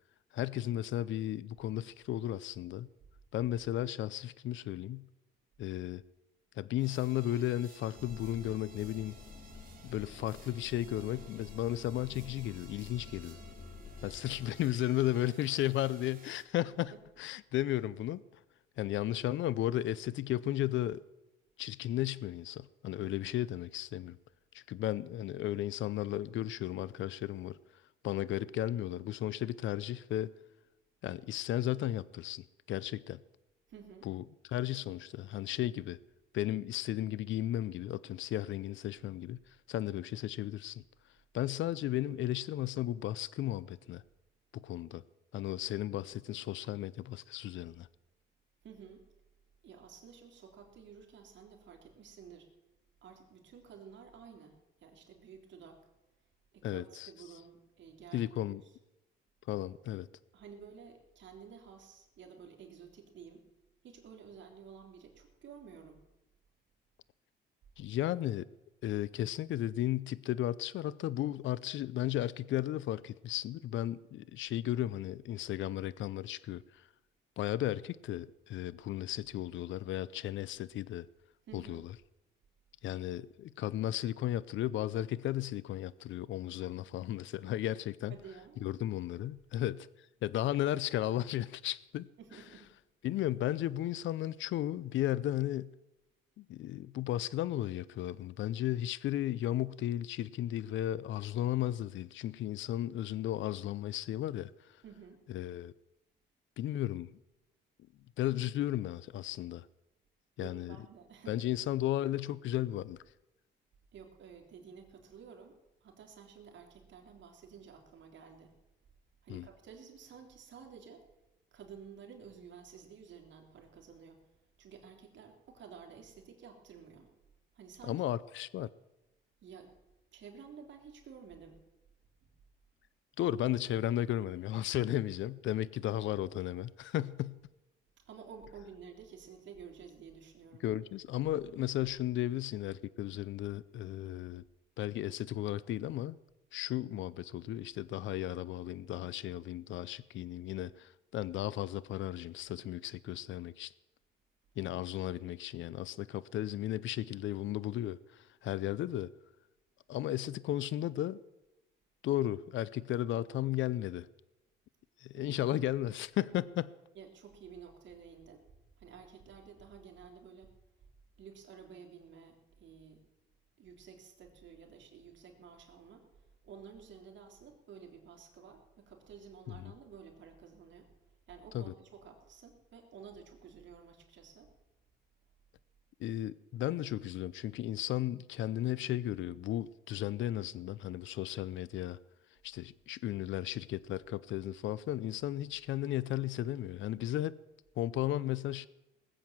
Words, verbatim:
Herkesin mesela bir bu konuda fikri olur aslında. Ben mesela şahsi fikrimi söyleyeyim. Ee, Ya bir insanda böyle hani farklı bir burun görmek, ne bileyim, böyle farklı bir şey görmek mes- bana mesela bana çekici geliyor, ilginç geliyor. Ha, sırf benim üzerimde de böyle bir şey var diye demiyorum bunu. Yani yanlış anlama. Bu arada estetik yapınca da çirkinleşmiyor insan. Hani öyle bir şey de demek istemiyorum. Çünkü ben hani öyle insanlarla görüşüyorum, arkadaşlarım var. Bana garip gelmiyorlar. Bu sonuçta bir tercih ve yani isteyen zaten yaptırsın. Gerçekten. Hı hı. Bu tercih sonuçta. Hani şey gibi, benim istediğim gibi giyinmem gibi, atıyorum siyah rengini seçmem gibi. Sen de böyle bir şey seçebilirsin. Ben sadece, benim eleştirim aslında bu baskı muhabbetine bu konuda. Hani o senin bahsettiğin sosyal medya baskısı üzerine. Hı hı. Ya aslında şimdi sokakta yürürken sen de fark etmişsindir. Artık bütün kadınlar aynı. Ya işte büyük dudak, e, Evet. kavisli burun, e, gergin Silikon göz. falan, evet. Hani böyle kendine has ya da böyle egzotik diyeyim. Hiç öyle özelliği olan biri çok görmüyorum. Yani e, kesinlikle dediğin tipte bir artış var. Hatta bu artışı bence erkeklerde de fark etmişsindir. Ben e, şeyi görüyorum, hani Instagram'da reklamları çıkıyor. Bayağı bir erkek de e, burun estetiği oluyorlar veya çene estetiği de Hı hı. oluyorlar. Yani kadınlar silikon yaptırıyor. Bazı erkekler de silikon yaptırıyor omuzlarına falan mesela. Gerçekten Hadi ya. gördüm onları. Evet. Ya daha neler çıkar Allah bilir şimdi. Bilmiyorum, bence bu insanların çoğu bir yerde hani e, bu baskıdan dolayı yapıyorlar bunu. Bence hiçbiri yamuk değil, çirkin değil veya arzulanamaz da değil. Çünkü insanın özünde o arzulanma isteği var ya. Hı hı. e, Bilmiyorum. Biraz üzülüyorum ben aslında. Yok Yani ben de. bence insan doğayla çok güzel bir varlık. Yok, e, dediğine katılıyorum. Hatta sen şimdi erkeklerden bahsedince aklıma geldi. Hani Hı. kapitalizm sanki sadece kadınların özgüvensizliği üzerinden para kazanıyor. Çünkü erkekler o kadar da estetik yaptırmıyor. Hani sanki Ama artış var. ya çevremde ben hiç görmedim. Doğru, ben de çevremde görmedim, yalan söylemeyeceğim. Demek ki daha var o döneme. Ama o, o günleri de kesinlikle göreceğiz diye düşünüyorum. Göreceğiz. Ama mesela şunu diyebilirsin yine erkekler üzerinde, eee, belki estetik olarak değil ama şu muhabbet oluyor. İşte daha iyi araba alayım, daha şey alayım, daha şık giyineyim. Yine ben daha fazla para harcayayım statümü yüksek göstermek için. Yine arzulanabilmek için yani. Aslında kapitalizm yine bir şekilde yolunu buluyor her yerde de. Ama estetik konusunda da doğru. Erkeklere daha tam gelmedi. E, İnşallah gelmez. Ya çok iyi bir noktaya değindin. Hani erkeklerde daha genelde böyle lüks arabaya binme, e, yüksek statü ya da işte yüksek maaş alma. Onların üzerinde de aslında böyle bir baskı var ve kapitalizm Hı hı. onlardan da böyle para kazanıyor. Yani o Tabii. konuda çok haklısın ve ona da çok üzülüyorum açıkçası. Ee, ben de çok üzülüyorum çünkü insan kendini hep şey görüyor. Bu düzende en azından hani bu sosyal medya, işte ş- ünlüler, şirketler, kapitalizm falan filan, insan hiç kendini yeterli hissedemiyor. Yani bize hep pompalanan mesaj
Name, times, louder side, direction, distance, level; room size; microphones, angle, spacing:
voice 1, 0.3-2.9 3.3-5.1 5.6-6.0 6.6-9.2 9.8-13.4 14.0-16.9 17.2-18.2 18.8-21.0 21.6-24.2 24.5-27.6 28.0-30.3 31.0-33.2 34.0-34.2 34.5-36.0 36.3-40.8 41.3-44.0 44.5-45.0 45.3-47.9 56.6-57.1 58.1-58.6 59.5-60.1 67.8-68.4 68.8-76.8 77.4-81.1 81.5-81.8 82.8-88.2 88.6-89.9 90.2-92.1 93.0-95.7 96.4-104.5 105.3-105.7 106.6-107.1 108.2-109.7 110.4-110.8 111.3-113.0 119.3-119.5 127.8-128.7 133.2-137.4 140.6-144.4 144.8-146.2 146.5-153.7 154.6-159.1 159.9-161.2 162.0-164.1 165.0-166.7 179.5-179.7 181.5-181.7 186.0-192.0 192.4-197.4 197.8-198.7, left 13 dB, 75° left, 0.5 m, -34 dB
sound 1, 6.8-16.4, right 5 dB, 45° right, 2.8 m, -57 dB
sound 2, 8.0-14.6, left 5 dB, 45° left, 1.8 m, -50 dB
voice 2, 16.6-17.0 23.0-23.3 33.7-34.1 48.6-49.0 49.6-52.5 53.0-55.8 56.5-58.7 60.3-63.4 63.8-66.0 81.4-81.9 88.1-88.6 92.2-92.7 104.8-105.2 110.4-111.5 113.9-118.5 119.2-121.0 121.5-124.2 124.6-127.2 127.5-128.0 129.4-129.8 130.1-131.6 138.0-140.6 165.1-165.4 166.2-166.3 166.9-168.4 168.8-170.5 171.2-173.0 173.6-176.0 176.4-180.9 181.3-184.5, right 6 dB, 65° right, 3.2 m, -52 dB
19.0 x 8.0 x 7.2 m
cardioid pair, 90°, 20 cm